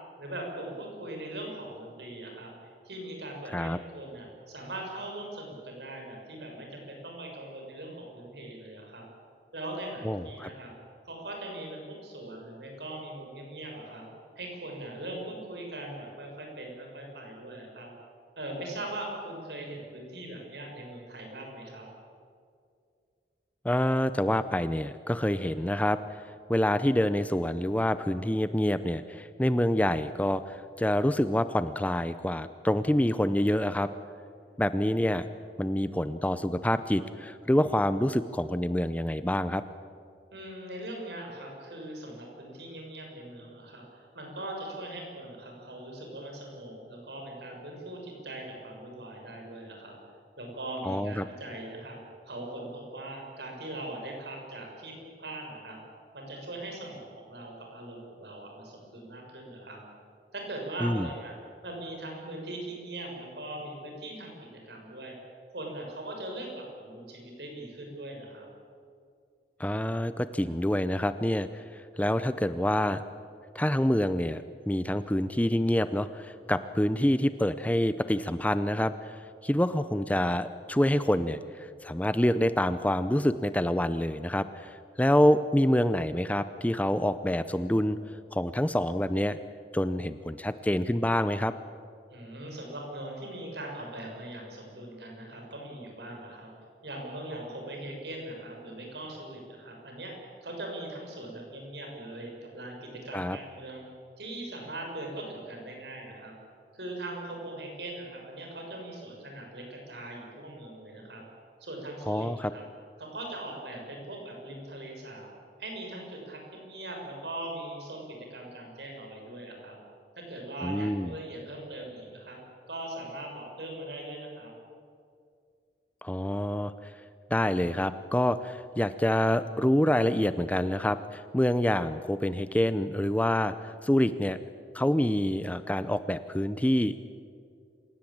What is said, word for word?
หรือแบบกลุ่มพูดคุยในเรื่องของดนตรีอะครับที่มีการเปิดให้ทุกคครับนน่ะสามารถเข้าร่วมสนุกกันได้แบบที่แบบไม่จำเป็นต้องไปกังวลในเรื่องของพื้นเพเลยอะครับแล้วในหลายโอ้ที่ครับนะครับเขาก็จะมีเป็นพวกสวนหรือไม่ก็มีมุมเงียบๆอะครับให้คนน่ะเริ่มพูดคุยกันแบบค่อยๆเป็นค่อยๆไปด้วยอะครับเอ่อไม่ทราบว่าคุณเคยเห็นพื้นที่แบบเนี้ยในเมืองไทยบ้างไหมครับ เอ่อจะว่าไปเนี่ยก็เคยเห็นนะครับเวลาที่เดินในสวนหรือว่าพื้นที่เงียบๆเนี่ยในเมืองใหญ่ก็จะรู้สึกว่าผ่อนคลายกว่าตรงที่มีคนเยอะๆอะครับแบบนี้เนี่ยมันมีผลต่อสุขภาพจิตหรือว่าความรู้สึกของคนในเมืองยังไงบ้างครับอืมในเรื่องเนี้ยอะครับคือสำหรับพื้นที่เงียบๆในเมืองอะครับมันก็จะช่วยให้คนอะครับเขารู้สึกว่ามันสงบแล้วก็เป็นการฟื้นฟูจิตใจจากความวุ่นวายได้ด้วยอะครับแล้วก็อ๋อมีงาครับนวิจัยนะครับเขาค้นพบว่าการที่เราอะได้พักจากที่พลุกพล่านนะครับมันจะช่วยให้สมองของเรากับอารมณ์ของเราอะมันสมดุลมากขึ้นนะครับถ้าเกิดว่าอืม เมืองอะมันมีทั้งพื้นที่ที่เงียบแล้วก็มีพื้นที่ทำกิจกรรมด้วยคนน่ะเขาก็จะเลือกปรับสมดุลชีวิตได้ดีขึ้นด้วยนะครับ อาก็จริงด้วยนะครับเนี่ยแล้วถ้าเกิดว่าถ้าทั้งเมืองเนี่ยมีทั้งพื้นที่ที่เงียบเนาะกับพื้นที่ที่เปิดให้ปฏิสัมพันธ์นะครับคิดว่าเขาคงจะช่วยให้คนเนี่ยสามารถเลือกได้ตามความรู้สึกในแต่ละวันเลยนะครับแล้วมีเมืองไหนไหมครับที่เขาออกแบบสมดุลของทั้งสองแบบเนี้ยจนเห็นผลชัดเจนขึ้นบ้างไหมครับอืมสำหรับเมืองที่มีการออกแบบมาอย่างสมดุลกันนะครับก็มีอยู่บ้างอะครับอย่างเมืองอย่างโคเปนเฮเกนนะครับหรือไม่ก็ซูริกอะครับอันเนี้ยเขาจะมีทั้งสวนแบบเงียบๆเลยกับลานกิจกรรมครับกลางเมืองที่สามารถเดินเข้าถึงกันได้ง่ายนะครับคือทางโคเปนเฮเกนนะครับอันเนี้ยเขาจะมีสวนขนาดเล็กกระจายอยู่ทั่วเมืองเลยนะครับส่วนทางอ๋อซูริกครับ นะครับเขาก็จะออกแบบเป็นพวกแบบริมทะเลสาบให้มีทั้งจุดพักเงียบๆแล้วก็มีโซนกิจกรรมกลางแจ้งเอาไว้ด้วยอะครับ ถ้าเกิดว่าอือยากมรู้รายละเอียดเพิ่มเติมอีกอะครับก็สามารถบอกเพิ่มมาได้ด้วยนะครับ อ๋อได้เลยครับก็อยากจะรู้รายละเอียดเหมือนกันนะครับเมืองอย่างโคเปนเฮเกนหรือว่าซูริกเนี่ยเขามีเอ่อการออกแบบพื้นที่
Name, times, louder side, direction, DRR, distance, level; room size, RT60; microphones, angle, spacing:
voice 1, 0.2-9.0 9.5-10.7 11.1-14.0 14.4-17.9 18.4-21.9 40.3-49.9 50.4-52.0 52.3-54.9 55.2-55.8 56.1-59.8 60.3-61.3 61.6-64.3 64.6-65.1 65.5-68.5 92.1-96.5 96.8-100.1 100.4-103.8 104.2-106.3 106.7-111.2 111.6-112.6 113.0-115.3 115.6-119.8 120.3-122.4 122.7-124.5, right 1 dB, 70° right, 1 dB, 6.4 m, -40 dB
voice 2, 10.0-10.5 23.6-26.0 26.5-33.9 34.6-35.3 35.6-39.6 50.8-51.3 60.8-61.1 69.6-73.0 73.5-88.0 88.3-89.4 89.7-91.5 103.1-103.4 112.1-112.5 120.6-121.1 126.0-126.9 127.3-134.4 134.7-137.0, left 1 dB, 10° left, 12 dB, 0.6 m, -27 dB
27.5 x 17.0 x 8.8 m, 2.3 s
head